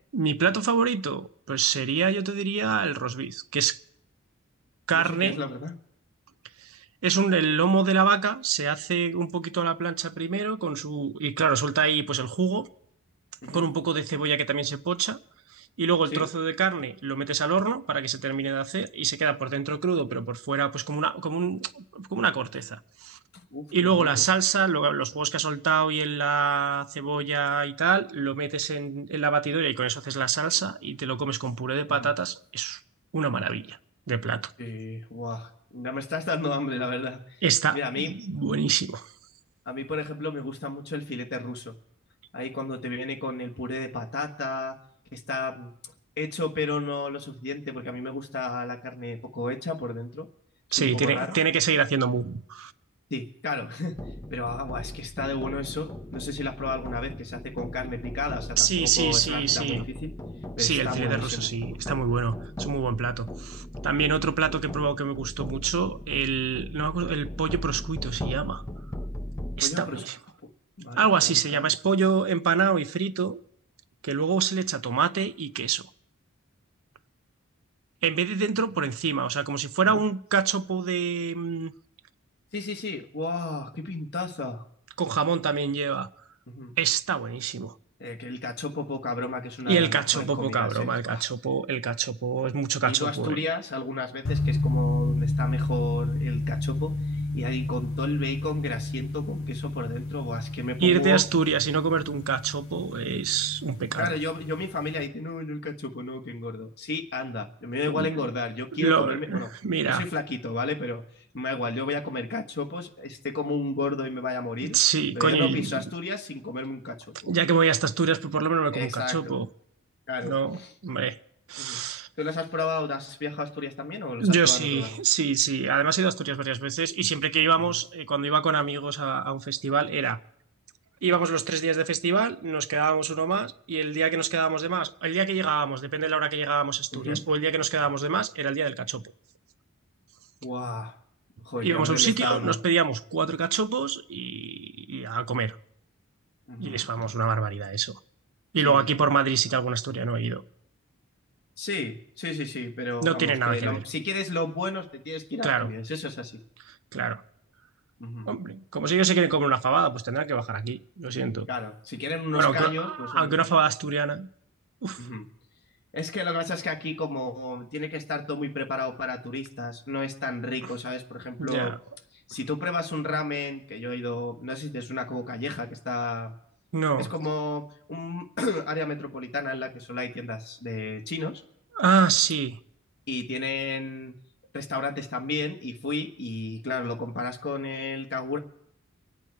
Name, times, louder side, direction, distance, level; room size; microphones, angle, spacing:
voice 1, 0.1-3.8 4.9-5.4 7.0-12.7 13.5-15.2 15.8-23.2 23.7-32.8 33.1-33.8 34.1-34.5 37.4-39.1 50.7-52.7 58.6-59.8 60.6-68.6 69.6-70.2 71.0-73.4 74.0-75.8 78.0-81.7 85.0-86.1 86.8-87.7 89.7-93.4 100.8-104.1 107.9-108.1 108.8-110.0 114.6-115.8 117.3-119.5 120.2-120.6 120.8-121.2 121.5-122.1 124.2-130.2 131.0-139.0 141.6-145.6 146.6-148.0 148.5-150.4 153.0-153.8 155.4-155.7 156.9-157.2 158.3-161.5 162.3-164.3 164.8-165.0 171.4-171.8 176.7-177.1 181.8-182.6, right 6 dB, 85° right, 0.6 m, -25 dB
voice 2, 4.9-5.7 13.4-13.6 16.1-16.2 23.3-24.2 31.9-32.1 34.6-37.2 37.7-38.1 39.7-41.8 42.3-44.8 45.1-45.7 46.2-50.3 50.7-51.4 53.1-54.0 54.3-60.1 60.6-61.5 69.6-70.0 70.8-71.7 78.7-78.9 79.9-80.0 82.5-84.6 86.5-86.8 88.0-91.2 92.8-101.2 104.0-109.5 109.8-111.0 111.3-114.8 115.1-117.1 118.7-119.3 120.1-120.7 121.6-121.8 122.2-124.9 136.9-137.2 140.4-141.0 141.4-142.6 146.5-146.9 148.6-148.9 151.6-156.4 158.0-158.3 161.5-163.4 165.0-165.3 165.9-171.7 172.3-176.3 177.0-177.6 177.9-181.4 183.1-184.2 184.5-188.4, left 2 dB, 50° left, 1.3 m, -32 dB
sound 1, 53.9-69.6, left 1 dB, 15° left, 0.5 m, -38 dB
sound 2, 94.2-105.1, left 2 dB, 80° left, 0.9 m, -30 dB
24.5 x 8.9 x 4.7 m
head